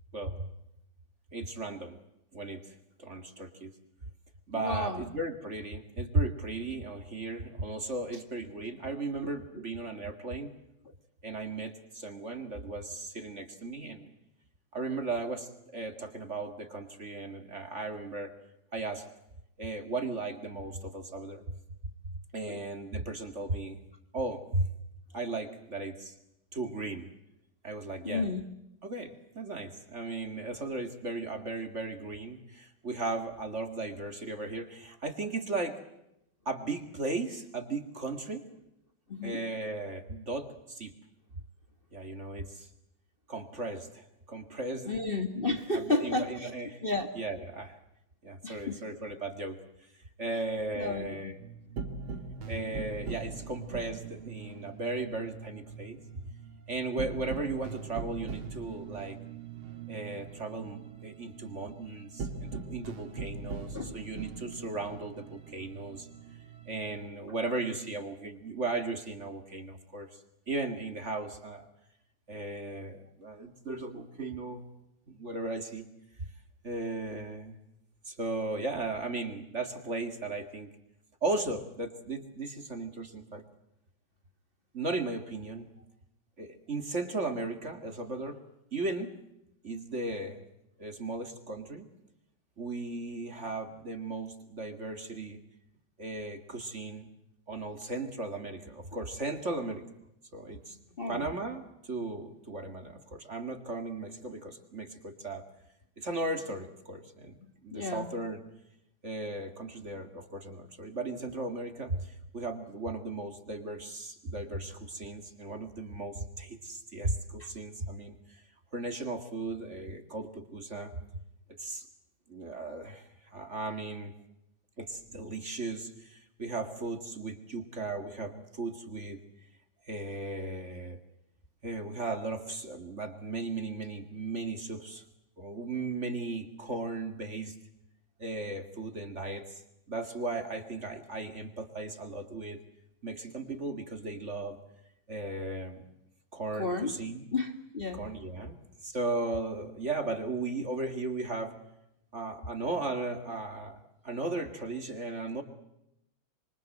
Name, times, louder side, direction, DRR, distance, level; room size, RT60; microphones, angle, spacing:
voice 1, 0.1-0.5 1.3-2.0 2.3-3.7 4.5-10.5 11.2-14.1 14.7-18.3 18.7-19.1 19.6-21.4 22.3-23.8 24.1-24.7 25.1-26.1 26.5-27.1 27.6-28.3 28.8-35.8 36.5-38.4 39.2-40.9 41.9-42.7 43.3-45.0 45.5-46.8 47.1-47.8 48.2-49.6 50.2-51.4 52.5-56.0 56.7-59.2 59.9-66.1 66.7-70.2 70.5-71.7 72.3-74.7 75.1-75.9 76.2-76.3 76.6-77.6 78.0-80.7 81.2-83.4 84.7-85.7 86.4-88.4 88.7-89.1 89.6-90.4 90.8-91.9 92.6-95.4 96.0-97.1 97.5-99.8 100.3-100.8 101.1-105.4 106.0-108.5 109.0-118.4 118.7-120.9 121.5-121.9 122.3-124.1 124.8-129.2 129.9-131.0 131.6-135.0 135.4-137.5 138.2-139.6 139.9-142.6 143.0-144.6 145.1-145.8 146.3-147.2 147.9-151.6 152.1-155.4, right 2 dB, 35° right, 7 dB, 2.3 m, -36 dB
voice 2, 4.5-5.1 9.5-9.6 22.5-22.6 28.0-28.4 39.1-39.4 44.9-46.5 46.8-47.1 48.4-48.8 50.8-51.3 63.7-63.9 100.7-101.3 107.7-108.1 117.4-117.5 146.6-146.9 147.3-148.0, left 2 dB, 30° left, 5 dB, 1.7 m, -32 dB
sound 1, 51.4-67.1, right 5 dB, 80° right, 2.7 m, -42 dB
26.0 x 24.0 x 7.8 m, 0.83 s
omnidirectional pair, 2.2 m